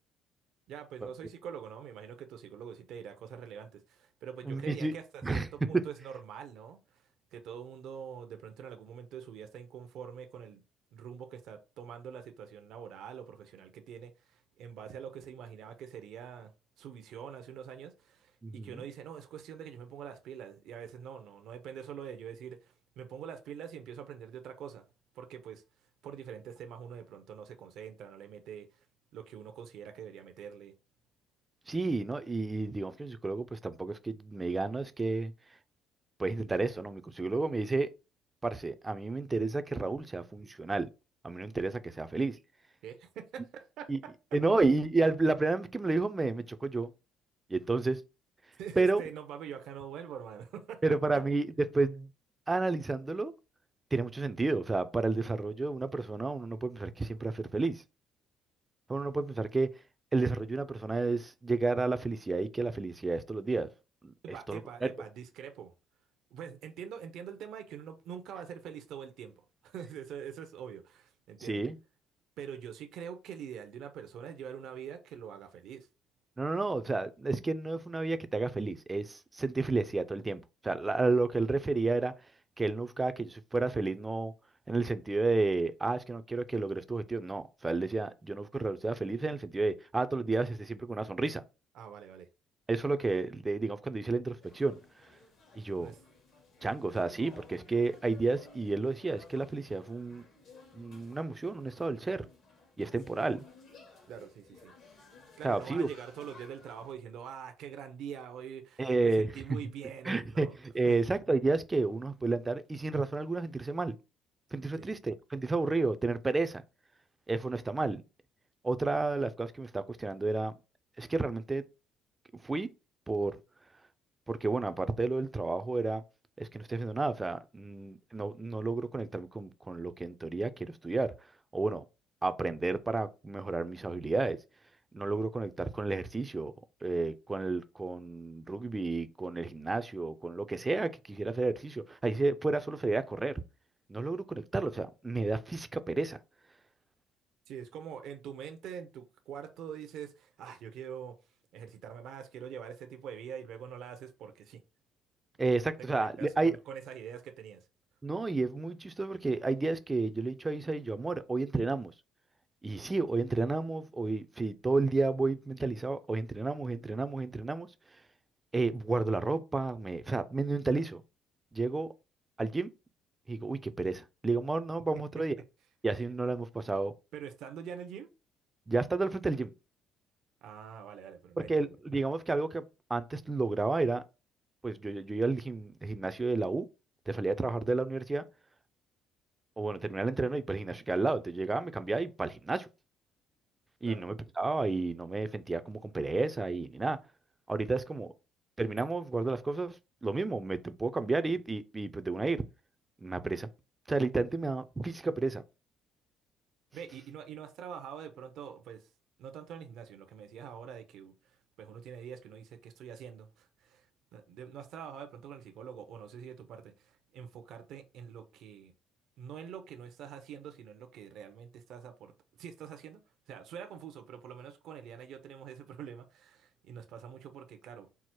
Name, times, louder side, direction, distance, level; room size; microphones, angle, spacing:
voice 1, 0.7-6.8 7.3-10.6 10.9-16.5 16.8-24.8 25.1-25.6 26.0-28.7 29.1-30.7 42.8-44.1 48.6-50.8 64.2-65.7 66.3-71.6 72.4-75.9 91.7-92.3 95.8-96.0 104.1-104.7 105.4-110.5 110.9-111.0 114.8-115.0 147.5-151.2 151.5-154.6 155.9-157.6 177.1-178.1 180.4-181.5 193.8-194.0 206.7-208.9 209.2-211.1 211.6-213.9 214.1-218.7 219.2-222.1 222.4-223.0 223.3-227.9, right 8 dB, 70° right, 0.7 m, -45 dB
voice 2, 4.5-4.9 5.2-5.5 18.4-18.8 31.7-35.3 36.2-37.9 38.4-40.9 41.2-42.4 43.9-44.0 44.3-46.9 47.5-48.0 48.8-49.0 50.8-52.1 52.5-53.3 53.9-57.8 58.9-59.7 60.1-63.7 64.0-64.6 71.4-71.8 76.4-82.1 82.6-84.3 84.7-91.4 92.7-94.8 95.6-95.9 96.6-100.2 100.7-102.2 102.8-103.4 105.4-105.9 108.8-109.6 110.0-110.5 110.7-113.9 114.5-116.6 117.3-118.0 118.6-120.5 121.0-121.6 122.4-122.7 123.1-123.4 124.3-126.0 126.4-131.1 131.5-131.8 132.2-134.4 134.9-136.5 136.8-143.4 143.9-146.2 155.4-156.6 158.0-161.9 162.6-167.7 168.5-171.0 171.5-171.9 172.4-172.7 173.3-175.3 175.8-176.9 178.7-179.5 181.5-184.0 184.6-186.7 187.1-188.2 189.6-192.7 193.8-197.0 197.5-198.1 198.6-199.7 200.0-202.4 203.0-203.5 203.9-205.4, right 3 dB, 20° right, 0.5 m, -31 dB
sound 1, 94.4-106.9, left 3 dB, 60° left, 1.7 m, -57 dB
4.6 x 2.0 x 4.4 m
cardioid pair, 95°, 0 cm